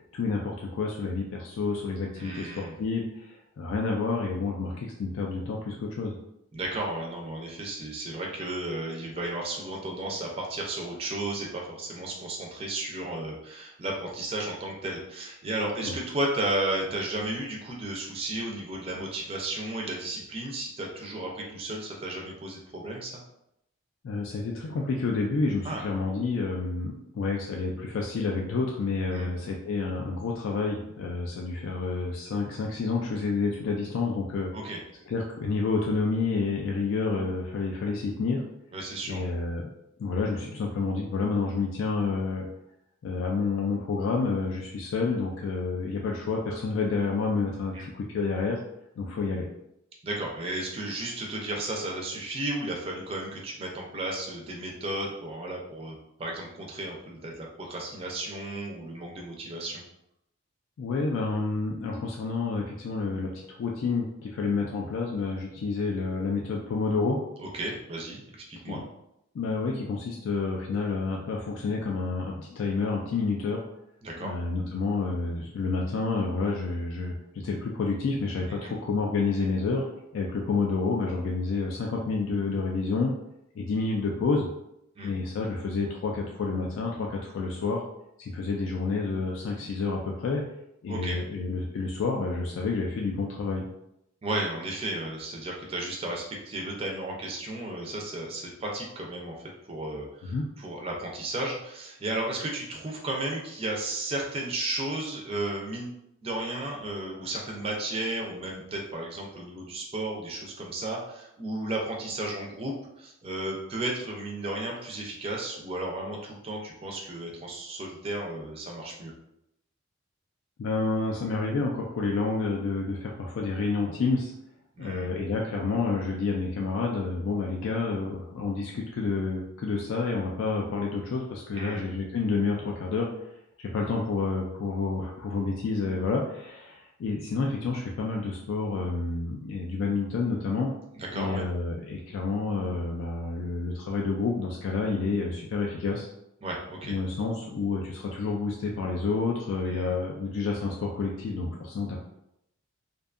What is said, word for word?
tout et n'importe quoi sur la vie perso, sur les activités sportives, rien à voir et bon, je remarquais que c'était une perte de temps plus qu'autre chose. D'accord, ouais, non, mais en effet, c'est c'est vrai que, heu, il va y avoir souvent tendance à partir sur autre chose et pas forcément se concentrer sur, heu, l'apprentissage en tant que tel. Et alors, est-ce que Ouais. toi, tu as tu as jamais eu du coup de soucis au niveau de la motivation et de la discipline? Si tu as toujours appris tout seul, ça t'a jamais posé de problème ça? Heu, ça a été très compliqué au début et je me suis Ah! clairement dit, hem, ouais, que ça allait être plus facile avec d'autres, mais Mmh. heu, ça a été un un gros travail. Heu, ça a dû faire, heu, cinq cinq six ans que je faisais des études à distance, donc heu, OK. c'est clair qu'au niveau autonomie et et rigueur, heu, fallait fallait s'y tenir Ouais, c'est sûr, et ouais. heu, voilà, je me suis tout simplement dit que voilà, maintenant je m'y tiens, heu heu, à mon à mon programme, heu, je suis seul donc heu, il y a pas le choix, personne va être derrière moi à me mettre un petit coup de pied au derrière, donc faut y aller. D'accord, et est-ce que juste te dire ça, ça suffit ou il a fallu quand même que tu mettes en place, heu, des méthodes pour, voilà, pour, heu, par exemple contrer un peu peut-être la procrastination ou le manque de motivation? Ouais, ben, mmh, alors concernant, heu, effectivement le la petite routine qu'il fallait mettre en place, bah, j'utilisais le la méthode Pomodoro OK, vas-y, explique-moi. qui bah, ouais, qui consiste, heu, au final, heu, un peu à fonctionner comme un un petit timer, un petit minuteur, D'accord. heu, notamment, heu, le matin, heu, voilà, je je j'étais le plus productif, mais je savais pas Mmh. trop comment organiser mes heures et avec le Pomodoro, bah, j'organisais, heu, cinquante minutes de de révision et dix minutes de pause Mmh. et ça, je le faisais trois quatre fois le matin, trois quatre fois le soir, ce qui me faisait des journées de cinq six heures à peu près et OK. heu et le et le soir, bah, je savais que j'avais fait du bon travail. Ouais, en effet, heu, c'est-à-dire que tu as juste à respecter le timer en question, heu, ça ça c'est pratique quand même en fait pour, heu, Mmh mh. pour l'apprentissage. Et alors est-ce que tu trouves quand même qu'il y a certaines choses, heu, mine de rien, heu, ou certaines matières ou même peut-être par exemple au niveau du sport ou des choses comme ça, où l'apprentissage en groupe, heu, peut être mine de rien plus efficace? Ou alors vraiment tout le temps tu penses qu'être en solitaire, heu, ça marche mieux? Ben, ça m'est arrivé encore pour les langues, heu, de de faire parfois des réunions Teams, Mmh. heu et là clairement, heu, je dis à mes camarades, heu: «Bon, bah, les gars, heu, on discute que de que de ça et on va pas parler d'autre chose parce que là, Mmh. j'ai j'ai qu'une demi heure, trois quarts d'heure, j'ai pas le temps pour, heu, pour vos pour vos bêtises, heu, voilà». Et sinon effectivement, je fais pas mal de sport, hem et du badminton notamment D'accord, et ouais. heu et clairement, heu, bah, le le travail de groupe dans ce cas-là, il est, heu, super efficace. Ouais, OK. Dans le sens où, heu, tu seras toujours boosté par les autres, heu, il y Mmh. a déjà c'est un sport collectif donc forcément tu as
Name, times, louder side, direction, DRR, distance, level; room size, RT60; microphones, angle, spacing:
voice 1, 0.1-6.1 15.8-16.0 24.0-34.5 35.1-38.4 39.1-39.7 40.0-42.5 43.0-48.6 49.0-49.4 60.8-67.2 68.7-68.8 69.3-73.6 74.2-77.1 77.4-79.9 80.1-83.1 83.6-84.5 85.0-87.8 88.2-90.4 90.8-93.6 100.2-100.5 120.6-124.3 124.8-133.1 133.6-140.7 141.1-146.1 146.9-152.0, left 4 dB, 70° left, 0 dB, 0.3 m, -29 dB
voice 2, 2.2-2.8 6.5-23.1 25.6-25.8 29.1-29.3 34.5-34.8 38.7-39.3 47.7-47.9 50.0-59.8 67.4-68.2 68.5-68.8 74.0-74.3 78.6-78.7 85.0-85.1 90.9-91.2 94.2-99.3 99.7-105.9 106.2-119.1 124.8-125.1 131.5-131.8 140.9-141.4 146.4-146.9 149.7-149.9, right 1 dB, 25° right, -1 dB, 0.4 m, -34 dB
2.6 x 2.2 x 2.4 m, 0.80 s
head